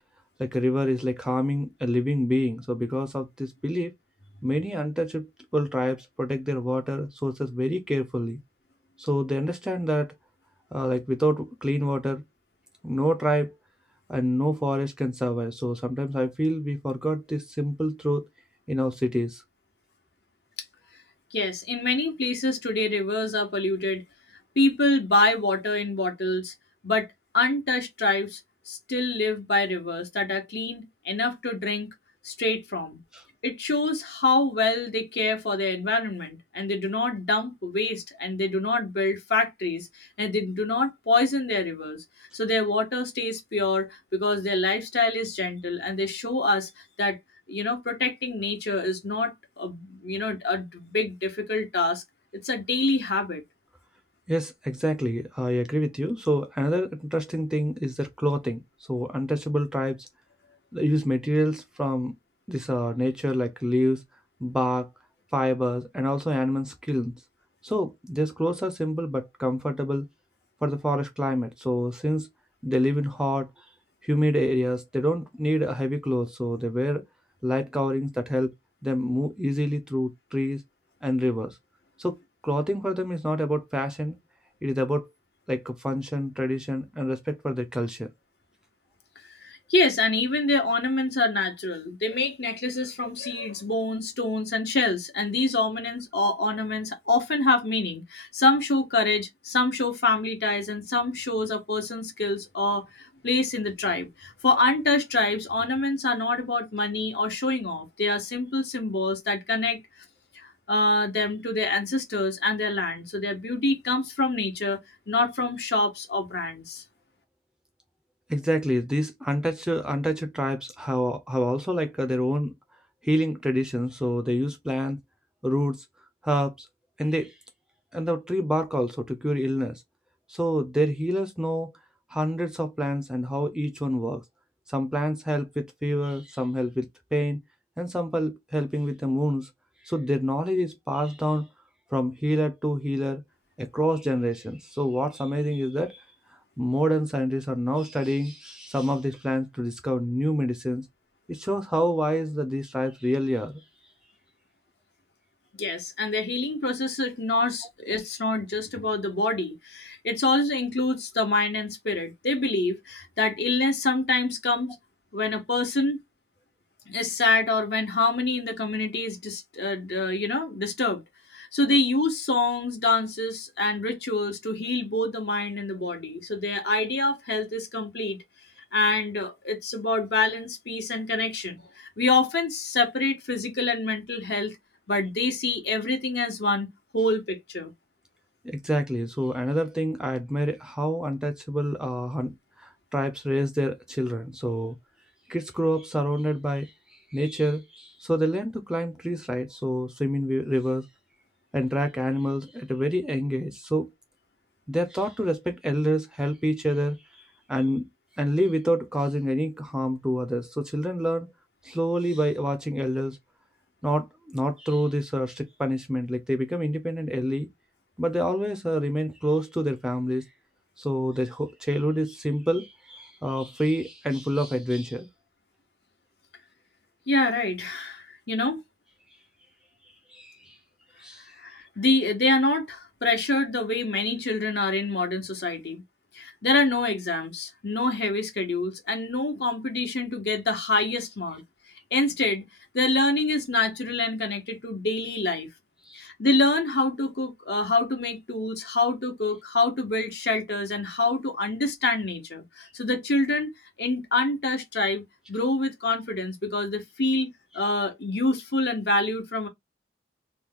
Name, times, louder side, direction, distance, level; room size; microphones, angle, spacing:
voice 1, 0.4-3.9 4.4-8.4 9.0-10.1 10.7-12.2 12.8-13.5 14.1-18.2 18.7-19.4 54.3-58.6 58.9-60.1 60.7-62.1 62.5-64.0 64.4-64.9 65.3-67.1 67.6-70.1 70.6-72.3 72.6-73.5 74.0-77.0 77.4-78.5 78.8-80.6 81.0-81.6 82.0-82.2 82.4-84.2 84.6-85.1 85.5-88.1 118.3-122.5 123.0-125.0 125.4-125.8 126.2-126.7 127.0-127.3 127.9-129.8 130.3-131.7 132.1-134.2 134.7-137.4 137.8-139.5 139.8-141.5 141.9-143.2 143.6-146.0 146.6-150.8 151.3-153.6 188.4-194.8 195.3-196.7 197.1-200.9 201.5-203.9 204.7-207.2 207.5-207.9 208.2-211.3 211.6-213.2 213.8-217.5 218.0-220.2 220.8-225.1 230.1-230.5 231.0-231.2 245.9-246.1, equal, 5° right, 0.4 m, -27 dB
voice 2, 21.3-24.0 24.6-26.5 26.8-27.1 27.3-28.4 28.7-31.9 32.2-33.0 33.4-39.9 40.2-42.0 42.3-46.7 47.0-47.2 47.5-52.0 52.3-53.4 89.4-109.8 110.3-114.8 115.1-116.8 155.6-164.7 165.1-166.0 166.9-171.0 171.3-178.2 178.7-184.5 184.9-187.7 227.1-228.6 231.4-235.8 236.1-241.4 241.9-242.4 242.7-245.5 245.9-253.5 253.8-259.5, left 3 dB, 70° left, 1.0 m, -26 dB
3.0 x 2.2 x 3.6 m
head